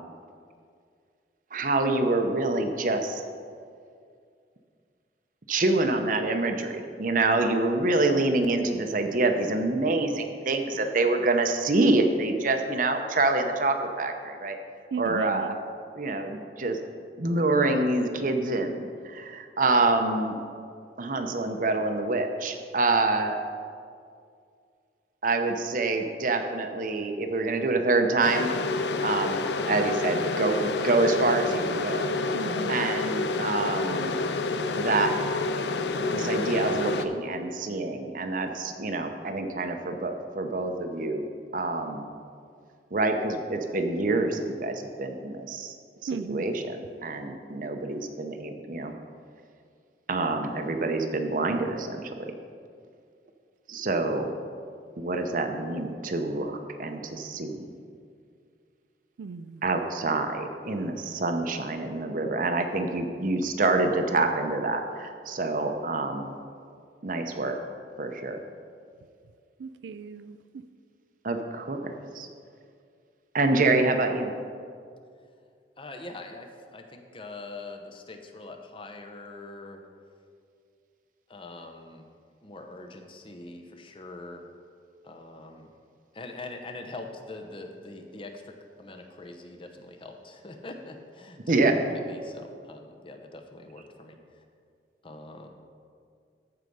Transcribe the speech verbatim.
how you were really just chewing on that imagery. You know, you were really leaning into this idea of these amazing things that they were going to see if they just, you know, Charlie and the Chocolate Factory, right? Mm-hmm. Or, uh, you know, just luring these kids in. Um, Hansel and Gretel and the Witch. Uh, I would say definitely, if we were going to do it a third time, um, as you said, go go as far as you can go. And um, that, this idea of looking and seeing, and that's, you know, I think kind of for, bo- for both of you, um, right? Because it's been years that you guys have been in this situation, mm-hmm. and nobody's been able, you know, um, everybody's been blinded essentially. So what does that mean to look and to see mm-hmm. outside in the sunshine in the river? And I think you you started to tap into that. So um, nice work for sure. Thank you. Of course. And Jerry, how about you? Uh, yeah, I, I think uh, the stakes were a lot higher, um, more urgency for sure, um, and, and and it helped. The, the, the, the extra amount of crazy definitely helped. Yeah. Me, so um, yeah, that definitely worked for me. Uh,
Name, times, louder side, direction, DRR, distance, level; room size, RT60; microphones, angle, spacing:
voice 1, 1.5-3.2 5.5-14.6 15.0-15.6 16.0-16.8 17.2-20.4 21.0-23.4 25.2-29.4 29.7-32.2 32.7-34.2 34.7-35.1 36.1-41.3 41.5-42.1 42.9-45.7 46.0-49.0 50.1-52.1 53.7-54.3 55.0-57.7 59.6-66.3 67.0-67.6 68.0-68.4 71.2-71.8 72.1-72.3 73.3-74.3 91.5-91.7, right 2 dB, 50° right, 5 dB, 0.7 m, -26 dB
voice 2, 14.9-15.5 32.3-32.8 46.1-46.5 59.2-59.6 69.6-70.4, right 5 dB, 85° right, 14 dB, 0.4 m, -36 dB
sound 1, 28.2-37.1, left 3 dB, 75° left, 0.5 m, -28 dB
voice 3, 75.8-79.8 81.3-82.1 82.4-84.5 85.0-85.7 86.1-94.2 95.0-95.5, left 2 dB, 30° left, 4 dB, 0.8 m, -43 dB
14.5 x 4.8 x 5.4 m, 2.3 s
head